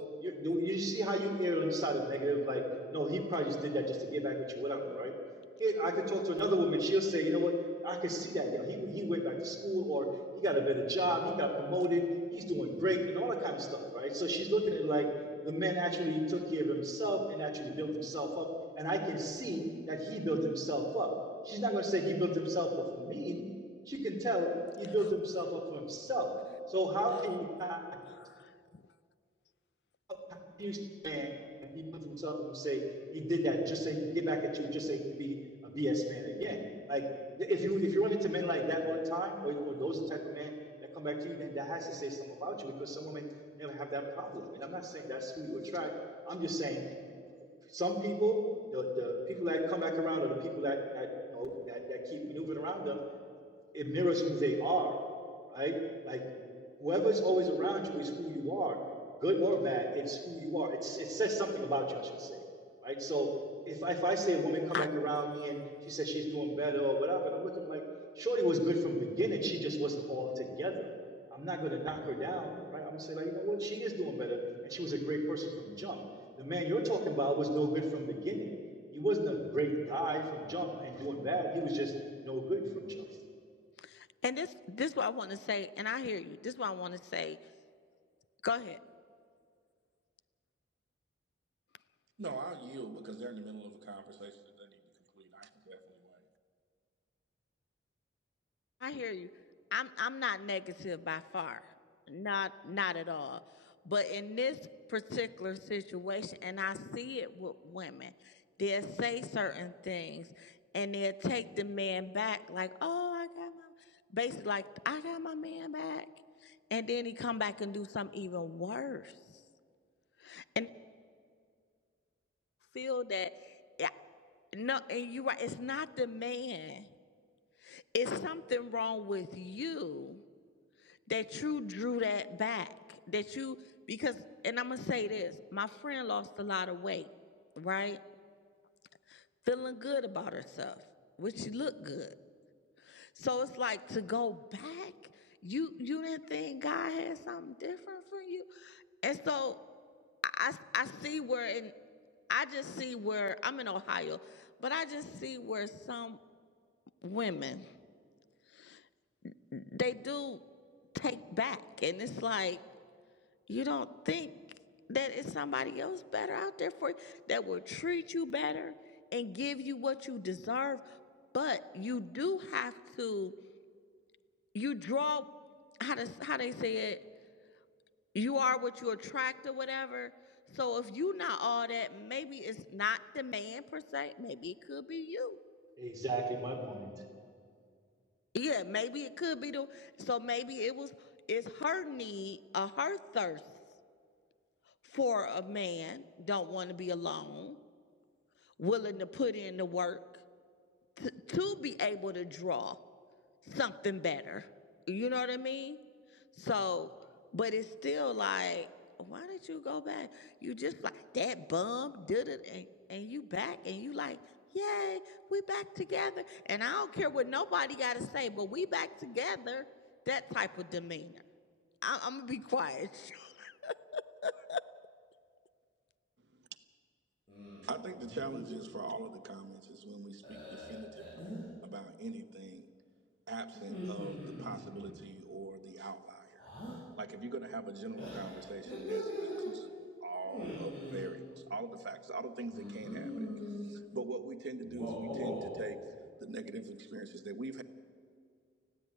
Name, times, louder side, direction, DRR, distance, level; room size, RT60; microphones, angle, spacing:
voice 1, 0.2-2.6 2.9-5.1 5.6-7.5 7.8-10.0 10.4-12.0 12.3-15.1 15.4-18.5 18.8-19.6 19.9-21.1 21.4-23.5 23.9-24.5 24.8-26.3 26.7-27.8 30.6-31.3 31.6-32.8 33.1-35.3 35.6-37.0 37.4-40.5 40.9-43.3 43.6-45.9 46.3-46.8 47.3-48.4 48.7-53.0 53.7-55.0 55.5-55.8 56.0-56.2 56.8-58.8 59.2-62.4 62.8-63.3 63.7-65.6 65.9-67.8 68.2-70.9 71.3-74.4 74.6-76.0 76.4-78.5 78.9-81.9 82.2-83.1 185.8-186.9, equal, 20° right, 1 dB, 2.8 m, -33 dB
voice 2, 28.4-28.8 64.7-64.9 83.8-87.4 88.4-88.8 98.8-99.3 99.7-101.6 102.1-103.4 103.8-104.6 104.9-108.3 108.6-113.7 114.1-116.0 116.4-119.1 120.2-120.7 122.7-123.3 123.8-123.9 124.5-126.9 127.6-130.2 131.1-133.6 133.9-137.1 137.6-138.0 139.1-140.8 141.2-142.1 142.9-144.9 145.4-149.6 150.2-151.7 152.3-156.2 157.0-157.7 158.6-158.8 159.2-160.4 160.9-162.6 163.5-164.3 164.9-168.7 169.1-171.0 171.3-173.3 174.5-175.3 175.8-177.0 178.1-180.1 180.5-185.4 188.3-190.9 191.3-193.4 194.9-197.6 198.6-200.0 201.0-202.8 203.5-204.5 204.9-205.8 206.4-206.9 207.3-208.7 209.0-214.2 214.5-219.6 220.1-221.2 221.8-224.6, left 5 dB, 65° left, 18 dB, 0.5 m, -35 dB
voice 3, 92.2-94.8 95.1-96.2 227.6-232.7 233.3-236.5 237.0-245.8 246.2-247.6, right 3 dB, 75° right, 12 dB, 1.0 m, -43 dB
sound 1, 227.3-227.6 228.0-228.5 230.2-231.5 233.5-234.9 236.4-236.8 238.0-239.5 240.2-241.1 242.5-243.6 244.6-245.6, equal, 30° left, 7.8 m, -42 dB
20.0 x 14.5 x 9.2 m, 2.1 s
head